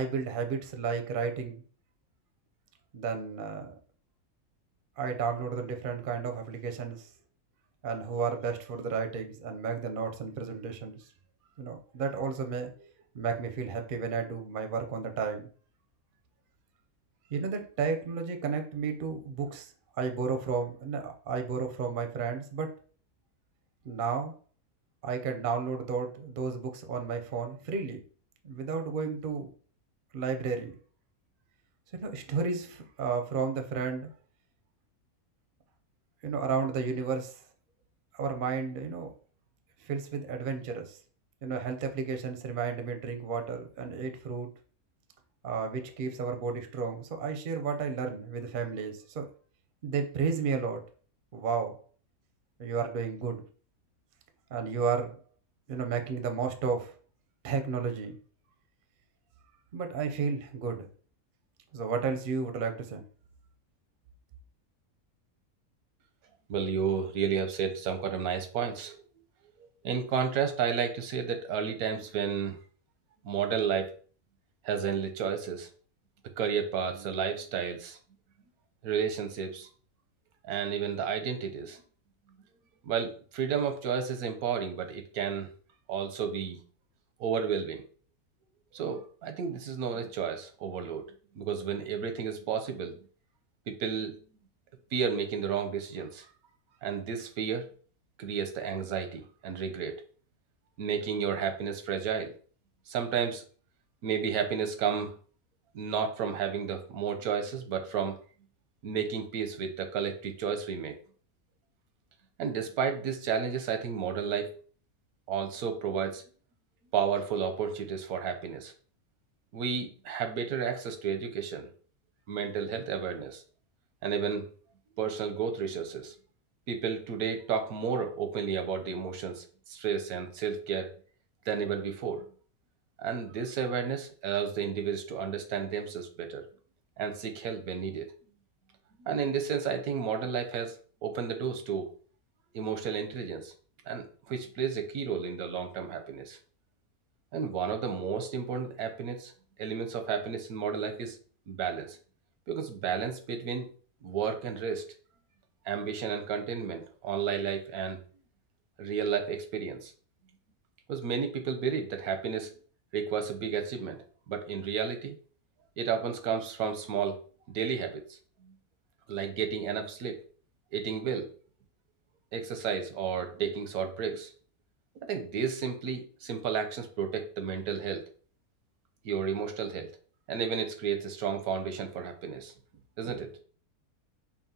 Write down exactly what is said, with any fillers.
I build habits like writing, then uh, I download the different kind of applications and who are best for the writings and make the notes and presentations. You know that also may make me feel happy when I do my work on the time. You know that technology connect me to books I borrow from no, I borrow from my friends, but now I can download those, those books on my phone freely without going to library. So you know stories uh, from the friend, you know around the universe, our mind, you know fills with adventures. You know health applications remind me drink water and eat fruit, uh, which keeps our body strong. So I share what I learn with families. So they praise me a lot. Wow, you are doing good, and you are, you know, making the most of technology. But I feel good. So what else you would like to say? Well, you really have said some kind of nice points. In contrast, I like to say that early times when modern life has endless choices, the career paths, the lifestyles, relationships, and even the identities. Well, freedom of choice is empowering, but it can also be overwhelming. So I think this is known as choice overload because when everything is possible, people fear making the wrong decisions. And this fear creates the anxiety and regret, making your happiness fragile. Sometimes maybe happiness come not from having the more choices, but from making peace with the collective choice we make. And despite these challenges, I think modern life also provides powerful opportunities for happiness. We have better access to education, mental health awareness, and even personal growth resources. People today talk more openly about the emotions, stress, and self care than ever before. And this awareness allows the individuals to understand themselves better and seek help when needed. And in this sense, I think modern life has opened the doors to emotional intelligence, and which plays a key role in the long term happiness. And one of the most important happiness elements of happiness in modern life is balance. Because balance between work and rest, ambition and contentment, online life and real life experience. Because many people believe that happiness requires a big achievement, but in reality, it often comes from small daily habits like getting enough sleep, eating well, exercise, or taking short breaks. I think these simply simple actions protect the mental health, your emotional health, and even it creates a strong foundation for happiness, isn't it?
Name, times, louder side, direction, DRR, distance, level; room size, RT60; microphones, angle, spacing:
voice 1, 0.0-1.6 2.9-3.7 5.0-7.1 7.8-11.1 11.6-12.9 13.1-15.5 17.3-19.7 20.0-22.7 23.8-24.3 25.0-28.0 28.4-29.5 30.1-30.8 31.9-34.1 36.2-37.4 38.1-39.1 39.8-41.0 41.4-44.5 45.4-49.3 49.8-50.8 51.3-51.8 52.6-53.4 54.5-55.2 55.7-56.9 57.4-58.2 59.7-60.9 61.7-63.0, right 5 dB, 55° right, 6 dB, 0.6 m, -32 dB
voice 2, 66.5-69.0 69.6-72.6 73.2-73.9 74.6-75.7 76.4-78.0 78.8-79.7 80.4-81.8 82.8-85.5 85.9-86.6 87.2-87.8 88.7-91.1 91.3-93.0 93.7-94.2 94.9-96.3 96.8-97.7 98.2-100.0 100.8-102.3 102.9-103.4 104.0-105.1 105.7-108.2 108.8-111.0 112.4-114.5 115.3-116.2 116.9-118.7 119.5-121.7 122.3-123.4 124.0-124.5 125.0-126.1 126.7-130.9 131.5-132.3 133.0-136.5 137.0-138.1 139.0-141.9 142.5-143.5 143.9-146.4 147.3-149.3 149.6-151.2 151.5-152.0 152.5-153.7 154.0-154.9 155.6-158.0 158.8-159.9 160.9-162.5 162.9-165.2 165.8-167.2 167.5-168.0 168.4-168.5 169.1-170.2 170.7-171.3 172.3-174.3 175.1-178.0 179.0-179.9 180.3-182.5 183.0-183.3, right 7 dB, 90° right, 7 dB, 1.2 m, -32 dB
5.7 x 2.3 x 2.7 m, 0.42 s
omnidirectional pair, 1.5 m